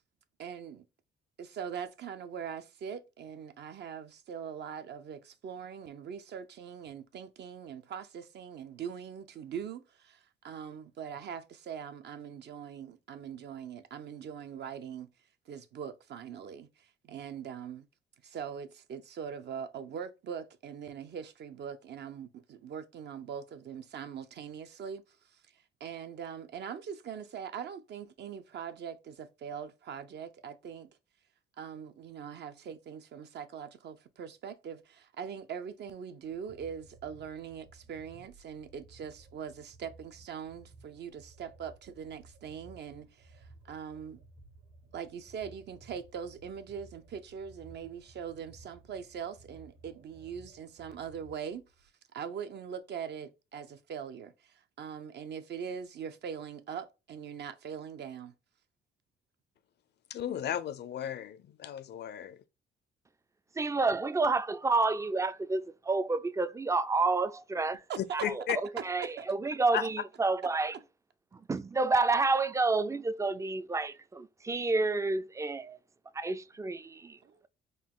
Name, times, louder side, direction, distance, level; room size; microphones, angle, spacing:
voice 1, 0.4-0.8 1.4-15.1 15.5-17.9 18.2-25.0 25.8-30.9 31.6-43.4 43.6-44.2 44.9-51.6 52.1-58.3 67.9-68.0 77.2-77.5, right 7 dB, 60° right, 0.6 m, -42 dB
sound 1, 36.2-51.9, right 2 dB, 75° right, 1.8 m, -57 dB
voice 2, 60.1-62.4 68.0-68.6 69.7-69.8, left 10 dB, 60° left, 0.5 m, -34 dB
voice 3, 63.5-67.8 68.1-70.8 71.3-75.8 76.1-77.2, right 3 dB, 15° right, 0.3 m, -29 dB
4.0 x 2.4 x 3.6 m
cardioid pair, 90°, 20 cm